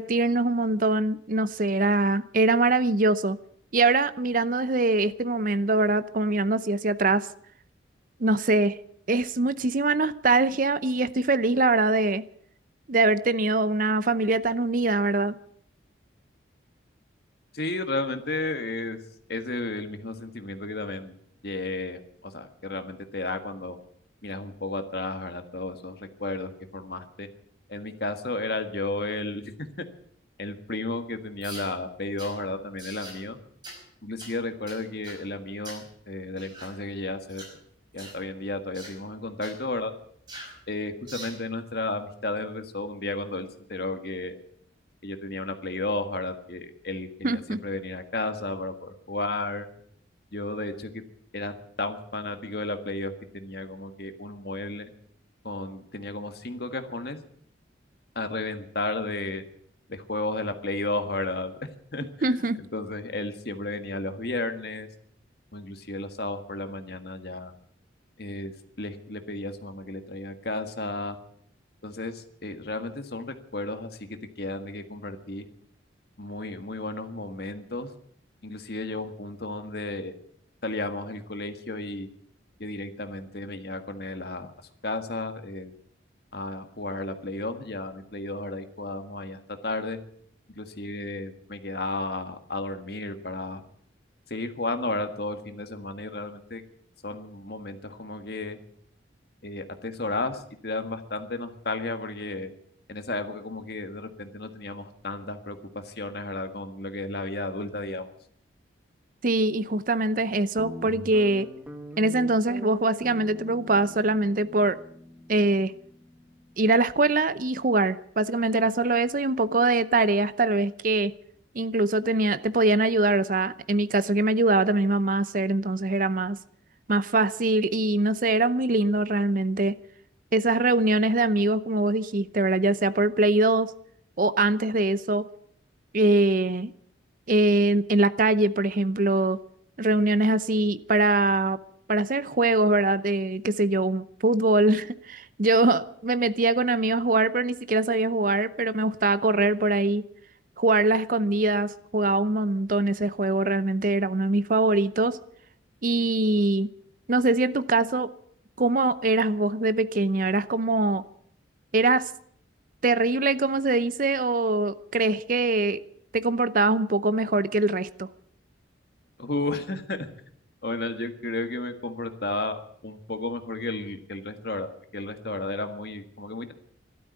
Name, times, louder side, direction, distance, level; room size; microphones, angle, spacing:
voice 1, 0.0-3.4 3.7-7.3 8.2-8.8 9.1-12.2 12.9-15.3 47.2-47.6 62.2-62.6 109.2-111.5 112.0-114.8 115.3-115.7 116.6-121.1 121.5-126.4 126.9-129.7 130.3-133.7 134.2-135.3 135.9-136.7 137.3-139.4 139.8-141.6 141.9-150.0 150.6-155.2 155.8-156.7 157.1-158.1 158.6-161.0 161.7-162.0 162.8-165.8 166.1-168.1, right 2 dB, 45° right, 0.7 m, -23 dB
voice 2, 17.5-19.0 19.3-21.1 21.4-23.8 24.2-27.3 27.7-29.7 30.4-33.4 34.0-37.6 37.9-39.9 40.7-44.4 45.0-49.7 50.3-51.0 51.3-54.9 55.4-57.2 58.2-59.4 59.9-62.3 62.6-64.9 65.5-67.5 68.2-68.5 68.8-71.2 71.8-75.4 76.2-77.9 78.4-80.2 80.6-82.1 82.6-85.7 86.3-90.0 90.5-93.6 94.3-96.6 97.0-98.6 99.4-102.5 102.9-108.1 169.2-170.1 170.6-176.5, left 2 dB, 55° left, 1.7 m, -33 dB
sound 1, 31.4-31.7 32.2-32.4 32.8-33.2 33.6-33.8 34.2-34.4 34.7-35.2 35.6-35.9 36.4-36.7 37.3-37.5 38.0-38.2 38.7-39.0 39.4-39.6 40.3-40.6 41.1-41.4, right 2 dB, 25° right, 5.5 m, -42 dB
Guitar, 110.6-117.3, equal, 10° right, 1.7 m, -43 dB
12.5 x 12.0 x 9.4 m
head